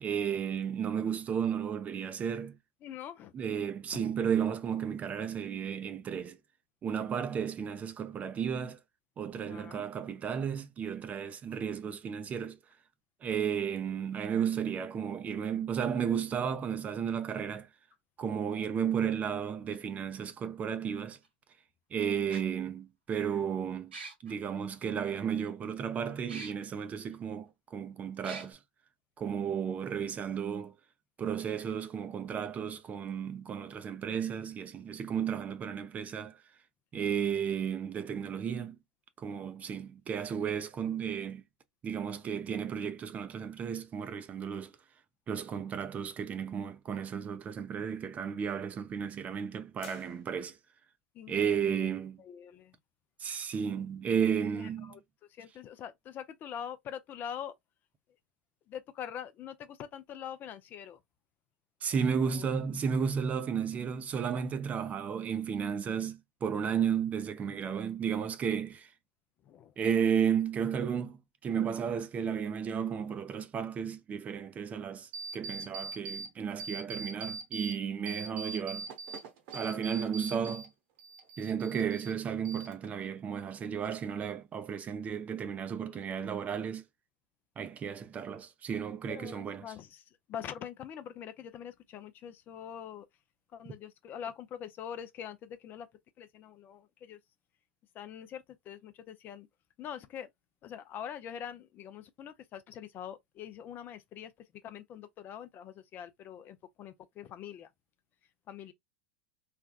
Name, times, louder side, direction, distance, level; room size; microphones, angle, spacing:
voice 1, 0.0-2.6 3.3-6.4 6.8-8.8 9.2-12.6 13.2-17.7 18.2-21.2 21.9-23.9 24.2-28.6 29.2-30.7 31.2-36.4 36.9-38.8 39.2-41.4 41.8-44.7 45.3-50.6 51.3-52.2 53.2-54.9 61.8-68.9 69.8-78.9 79.5-80.7 81.4-86.8 87.6-89.7, right 7 dB, 25° right, 0.5 m, -33 dB
voice 2, 2.8-3.6 3.9-4.0 9.3-9.9 51.1-51.3 51.7-51.9 52.2-52.8 54.5-55.0 55.3-57.5 58.7-61.0 61.9-62.5 69.4-69.7 85.7-86.4 89.1-93.1 93.5-95.9 96.2-97.2 97.9-99.5 99.8-100.3 100.6-104.3 104.6-107.7 108.5-108.7, left 9 dB, 35° left, 0.5 m, -44 dB
single bird, 19.7-19.8 21.2-21.3 22.3-22.4 23.9-24.3 26.3-26.5 27.1-27.2 28.2-28.5, right 4 dB, 90° right, 1.6 m, -43 dB
sound 1, 49.8-50.8, left 7 dB, 55° left, 0.9 m, -54 dB
sound 2, 75.1-76.3 76.6-77.7 78.1-80.7 81.0-82.1 82.4-83.1, right 3 dB, 55° right, 1.0 m, -42 dB
3.4 x 2.2 x 2.3 m
hypercardioid pair, 105°, 6 cm